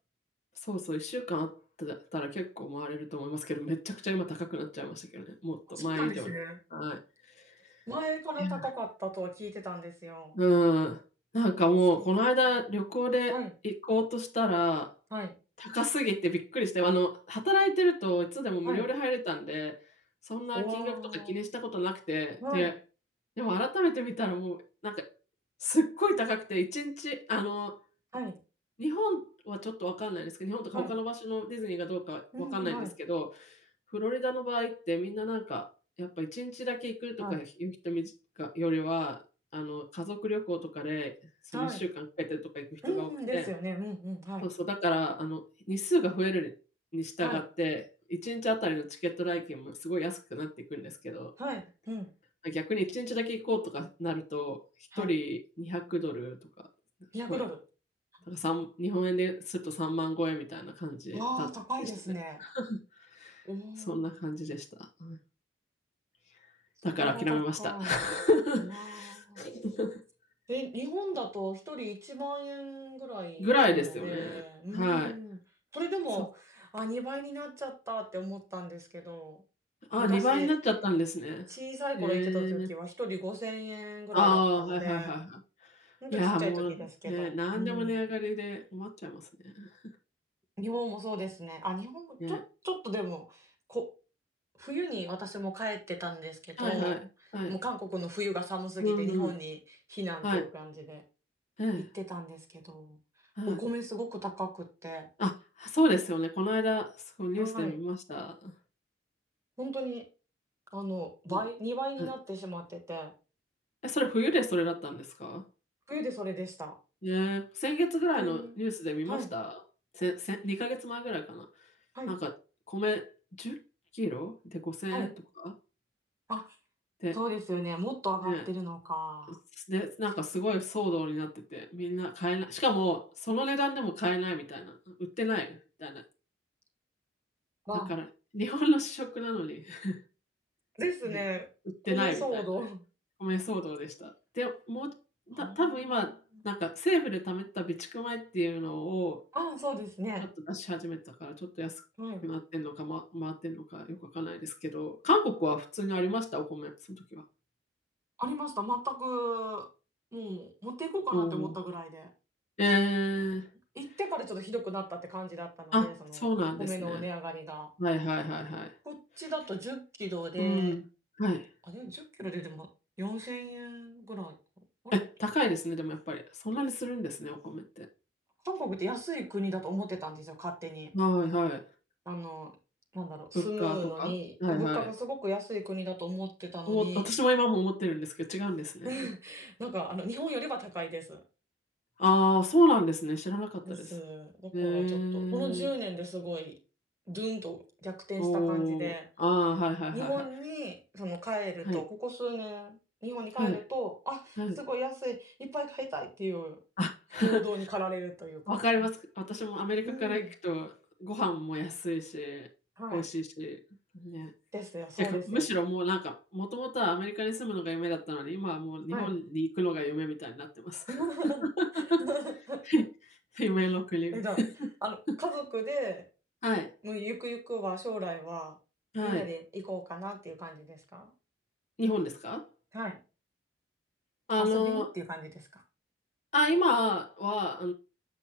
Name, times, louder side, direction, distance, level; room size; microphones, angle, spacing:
voice 1, 0.7-6.3 6.7-7.0 8.4-8.6 10.3-11.0 11.3-13.4 13.6-14.9 15.6-19.8 20.3-20.9 21.3-22.7 23.4-25.1 25.6-27.8 28.8-33.6 33.9-35.7 36.0-38.1 38.4-39.2 39.5-41.1 41.5-43.5 44.4-46.5 46.9-51.3 52.4-54.6 55.0-56.4 57.3-57.4 58.3-61.5 62.4-62.8 63.1-63.4 63.9-64.6 65.0-65.2 66.8-70.0 73.4-74.4 74.7-75.1 79.9-81.5 82.0-82.7 84.1-85.4 86.1-86.7 87.1-89.2 89.6-89.7 92.2-92.4 96.6-97.0 97.3-97.5 98.8-99.3 100.2-100.4 101.6-101.9 103.4-103.6 105.2-106.9 107.2-108.5 111.3-111.4 112.0-112.1 113.8-115.4 117.0-119.6 119.9-121.4 122.1-122.3 122.7-123.1 123.4-123.6 123.9-125.1 125.4-125.5 127.0-127.2 128.2-128.4 129.7-136.0 137.9-138.0 138.3-140.0 141.9-142.4 143.2-144.9 145.3-146.2 146.4-149.2 150.2-151.7 152.2-157.2 161.1-161.5 162.6-163.5 165.7-167.0 167.8-168.8 170.4-170.8 171.2-171.5 174.9-177.9 180.9-181.6 183.3-184.1 184.4-184.9 186.7-188.9 192.0-194.0 194.5-195.7 198.2-200.1 201.6-201.8 203.4-203.6 204.4-204.6 206.8-207.4 208.5-210.7 211.0-212.5 212.9-213.6 213.9-214.3 215.0-221.0 221.6-222.0 222.7-222.8 223.3-224.5 226.4-226.7 228.9-229.3 231.8-232.5 234.3-234.9 236.3-237.7, left 1 dB, 40° left, 1.1 m, -31 dB
voice 2, 5.7-6.6 7.9-10.3 12.0-12.2 13.3-13.5 15.1-15.3 18.6-18.9 20.5-21.3 22.4-22.7 28.1-28.4 30.7-30.9 32.3-32.9 37.2-37.4 41.5-41.8 42.8-44.5 47.2-47.4 51.4-52.1 54.9-55.1 57.1-57.6 61.1-62.4 63.5-64.1 66.9-68.0 68.7-69.4 70.5-75.4 75.7-79.4 80.0-80.5 81.5-85.1 86.0-88.1 90.6-93.9 94.6-97.0 97.5-101.0 101.8-103.0 103.5-105.1 107.4-107.8 109.6-110.0 110.7-113.1 115.9-116.8 118.1-118.6 119.1-119.3 121.9-122.2 124.9-125.1 126.3-126.5 127.1-129.4 137.6-138.0 140.8-141.5 141.9-142.8 145.3-146.1 149.3-150.3 152.0-152.3 158.2-159.7 160.1-162.1 163.7-166.2 166.6-167.7 168.8-170.7 171.7-172.7 173.0-174.3 174.8-175.0 178.4-180.9 182.0-182.5 182.9-187.0 188.8-191.2 193.6-196.5 197.1-199.1 199.9-206.6 207.2-208.6 209.8-210.3 212.8-213.1 214.5-215.5 218.9-219.1 220.9-221.5 221.7-222.8 224.1-224.4 224.8-226.0 226.8-228.6 229.0-231.1 232.7-233.0 234.4-235.6, right 1 dB, 15° right, 1.6 m, -37 dB
7.4 x 6.3 x 2.9 m
head